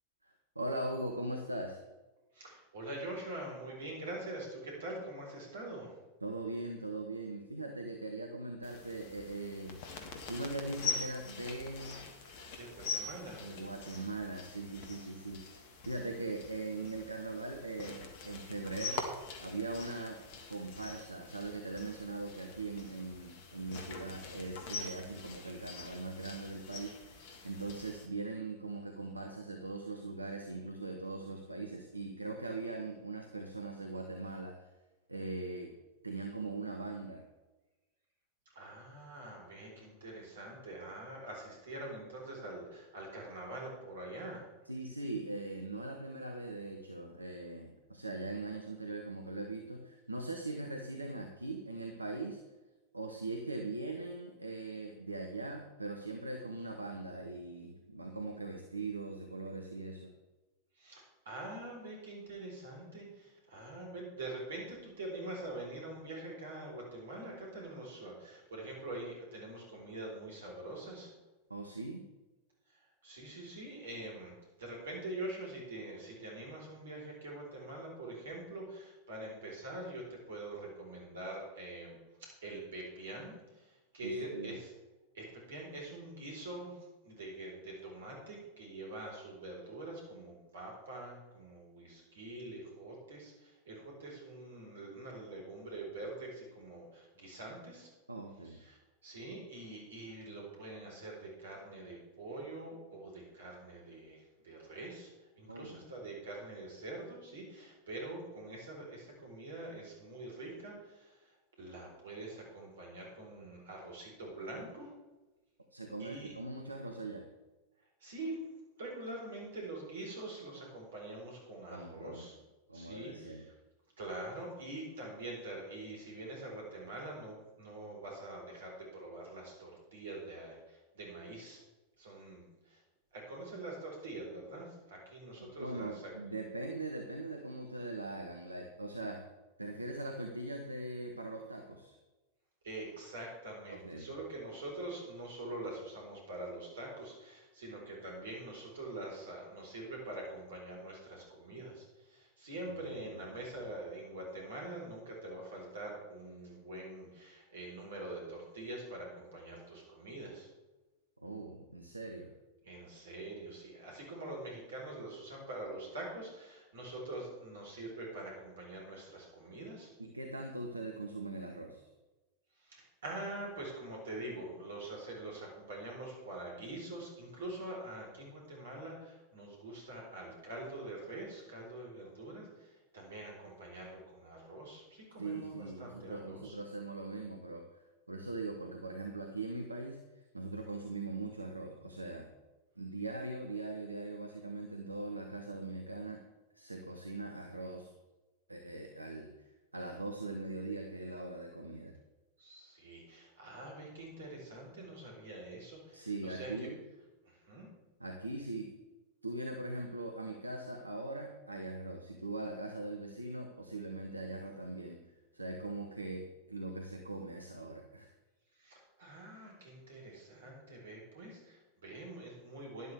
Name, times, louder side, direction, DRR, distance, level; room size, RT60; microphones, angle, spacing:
voice 1, 0.2-1.8 6.2-9.8 10.3-12.0 13.4-19.0 19.4-20.2 20.5-34.7 35.1-35.7 36.0-37.2 44.7-52.4 52.9-60.1 71.5-72.1 84.0-84.6 98.1-98.6 105.5-105.8 115.7-117.3 121.7-122.3 122.7-123.4 135.6-139.2 139.6-141.9 143.7-144.1 152.7-153.4 161.2-162.3 170.0-171.9 185.2-192.3 192.8-196.2 196.5-197.9 198.5-199.5 199.7-201.9 205.9-206.8 208.0-208.7 209.2-215.0 215.3-218.1, right 2 dB, 85° right, 4 dB, 1.0 m, -41 dB
voice 2, 2.3-5.9 12.2-13.6 38.5-44.4 60.8-71.1 72.7-74.3 74.6-84.7 85.1-97.9 98.4-98.8 99.0-114.9 116.0-116.3 118.0-118.3 118.8-122.3 122.7-123.4 124.0-131.6 132.0-132.8 133.1-136.1 142.6-160.5 162.6-169.9 172.6-186.5 202.4-206.7 207.2-207.7 218.6-222.9, right 2 dB, 65° right, -1 dB, 4.6 m, -45 dB
sound 1, 8.6-28.1, left 4 dB, 50° left, 1.7 m, -44 dB
12.5 x 11.0 x 3.6 m, 1.1 s
figure-of-eight pair, 90°, 0 cm